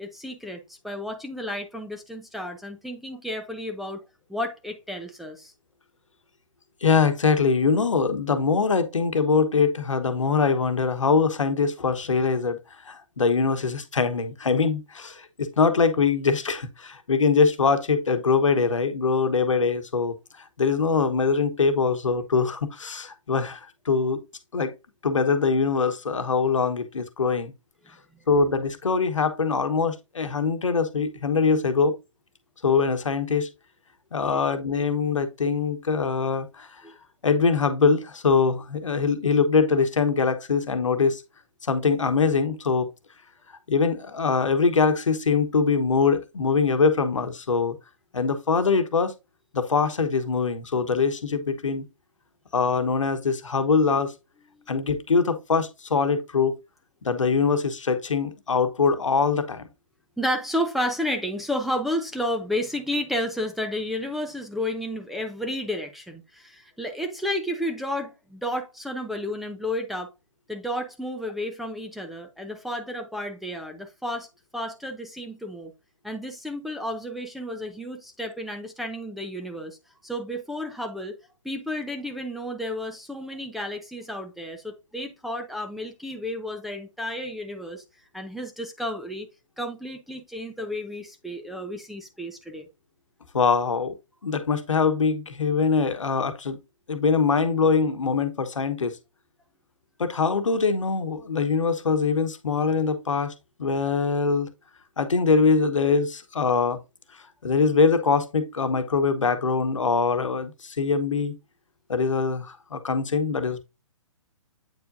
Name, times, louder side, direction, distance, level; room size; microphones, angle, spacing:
voice 1, 0.0-4.0 4.3-5.5 34.2-34.6 36.8-36.9 54.5-54.6 60.2-70.1 70.5-75.7 76.0-79.8 80.0-81.2 81.4-87.8 88.1-89.3 89.6-92.7, left 1 dB, ahead, 0.6 m, -32 dB
voice 2, 6.8-12.6 12.8-20.1 20.6-24.2 24.5-24.7 25.0-27.5 28.3-31.9 32.6-33.5 34.1-36.7 37.2-41.2 41.7-42.9 43.7-47.8 48.1-49.1 49.5-51.9 52.5-54.1 54.7-56.6 57.0-59.7 93.3-93.9 94.2-96.6 96.9-98.9 100.0-103.3 103.6-104.5 105.0-106.8 107.4-111.3 111.9-113.7, left 5 dB, 75° left, 1.1 m, -23 dB
8.5 x 4.5 x 2.6 m
figure-of-eight pair, 125°, 17 cm